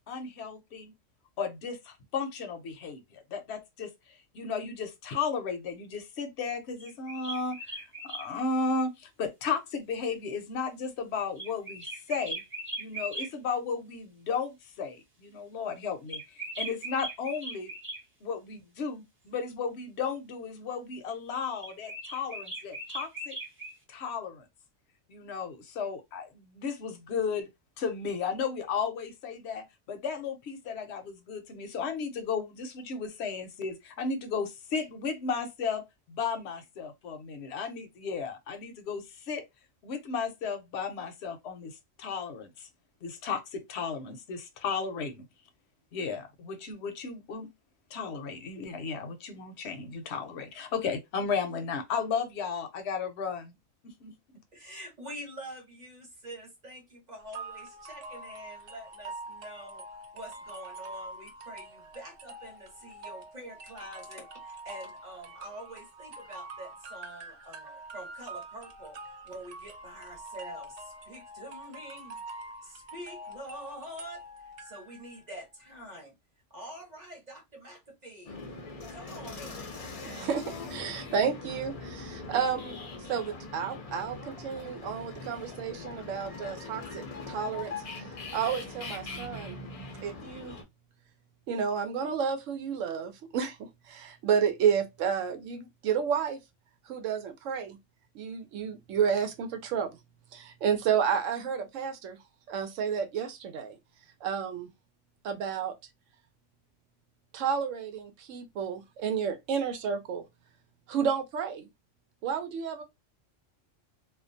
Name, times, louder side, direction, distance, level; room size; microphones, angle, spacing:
voice 1, 0.1-0.9 1.4-12.4 12.8-17.7 18.2-23.4 23.9-24.4 25.1-27.5 27.8-39.4 39.8-42.7 43.0-45.2 45.9-47.5 47.9-53.5 53.8-54.1, left 5 dB, 65° left, 0.9 m, -34 dB
sound 1, 6.8-8.3 11.4-13.3 16.1-18.0 21.6-23.8, right 1 dB, 10° right, 0.7 m, -39 dB
voice 2, 54.5-59.8 60.1-69.0 69.2-72.2 72.6-76.1 76.5-78.4 78.9-79.7, right 1 dB, 40° right, 0.9 m, -46 dB
sound 2, 57.3-75.3, right 2 dB, 60° right, 0.6 m, -45 dB
sound 3, 78.3-90.6, left 3 dB, 45° left, 0.5 m, -41 dB
voice 3, 80.0-82.8 83.1-89.6 90.0-90.6 91.5-93.6 93.9-96.4 96.9-97.8 98.1-99.9 100.3-102.2 102.5-103.8 104.2-104.7 105.2-105.7 107.3-110.2 110.9-111.7 112.2-112.8, right 7 dB, 80° right, 1.0 m, -31 dB
2.4 x 2.2 x 2.5 m
omnidirectional pair, 1.3 m